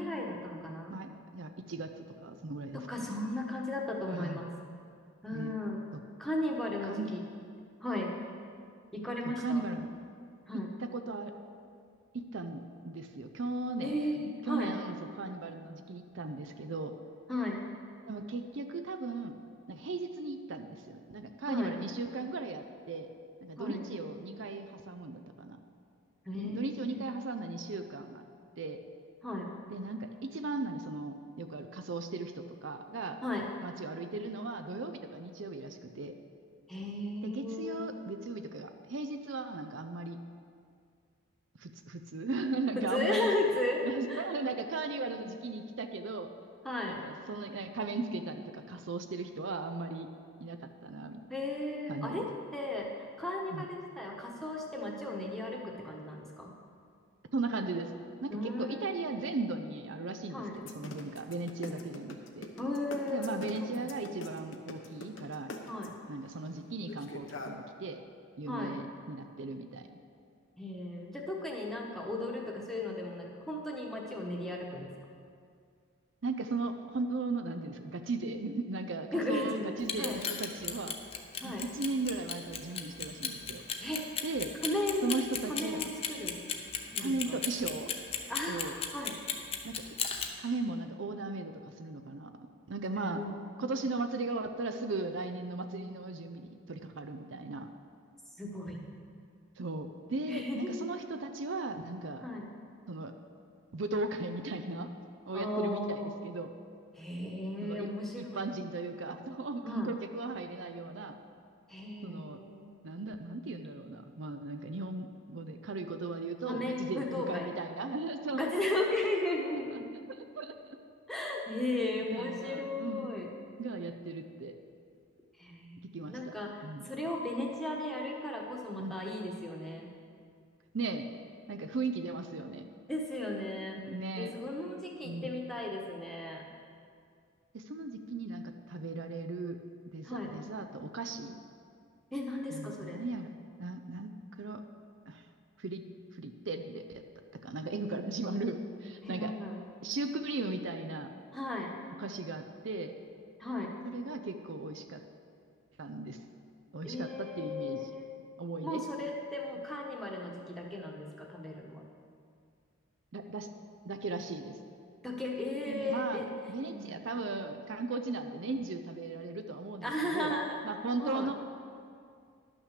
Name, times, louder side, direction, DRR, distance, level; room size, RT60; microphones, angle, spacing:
voice 1, 0.0-1.0 2.9-4.5 5.2-5.8 6.2-7.2 7.8-8.1 8.9-9.7 10.5-10.7 13.8-14.7 17.3-17.6 21.5-21.7 23.6-23.9 26.3-26.6 26.9-27.1 29.2-29.5 33.2-33.5 36.7-37.8 42.8-43.8 44.1-44.2 46.6-47.0 51.3-52.9 53.2-56.6 58.3-58.9 60.3-60.5 62.6-63.8 65.7-66.0 68.5-68.8 70.6-74.9 79.1-80.2 81.4-81.6 83.8-84.1 84.6-86.4 86.9-87.4 88.3-89.1 93.0-93.4 98.4-98.8 100.3-101.0 102.2-102.5 105.3-106.1 107.0-108.4 109.6-109.9 111.7-112.7 116.5-117.5 118.4-119.9 121.1-123.3 125.4-129.9 132.9-133.8 134.2-136.4 140.0-140.4 142.1-143.0 149.0-149.7 151.3-151.8 153.4-153.8 156.8-158.1 158.6-161.8 165.0-166.3 166.7-166.9 169.8-170.6 171.0-171.3, left 1 dB, ahead, -2 dB, 1.1 m, -36 dB
voice 2, 0.9-3.2 4.1-4.4 5.3-5.6 6.8-7.1 9.4-9.9 10.9-11.3 12.1-12.6 12.8-16.9 18.1-19.3 19.7-23.1 23.4-25.6 26.3-28.2 28.6-28.8 29.7-33.2 33.6-36.1 37.2-40.2 41.6-43.3 43.8-46.3 46.8-50.1 50.4-51.2 51.9-52.3 53.5-53.7 57.3-57.9 58.2-58.3 58.6-62.5 63.1-65.5 66.1-68.0 68.4-70.0 76.2-81.0 81.4-83.6 84.2-84.5 85.0-85.8 87.0-87.9 88.5-88.7 89.6-89.8 90.4-92.3 92.7-93.2 93.6-97.7 99.6-102.2 102.9-103.1 103.7-104.9 105.3-106.5 107.6-107.9 108.2-111.1 112.0-112.4 112.8-118.6 119.7-119.8 120.3-120.8 122.0-123.1 123.6-124.5 125.9-126.9 128.8-128.9 130.7-131.1 131.5-132.7 133.8-134.3 135.0-135.3 137.5-139.6 139.9-141.4 142.5-143.3 143.6-144.1 144.4-144.6 145.1-145.2 145.6-145.9 146.1-147.0 147.4-149.3 149.8-151.1 152.0-152.9 153.8-155.0 155.8-156.2 156.7-157.9 158.4-158.8 163.1-163.5 163.9-164.6 165.7-170.3 170.6-171.3, right 3 dB, 70° right, 7 dB, 0.6 m, -37 dB
sound 1, 60.5-66.1 66.9-67.5, left 3 dB, 70° left, 0.9 m, -42 dB
Clock, 79.8-90.3, left 7 dB, 30° left, 0.7 m, -34 dB
11.5 x 6.1 x 6.6 m, 2.2 s
head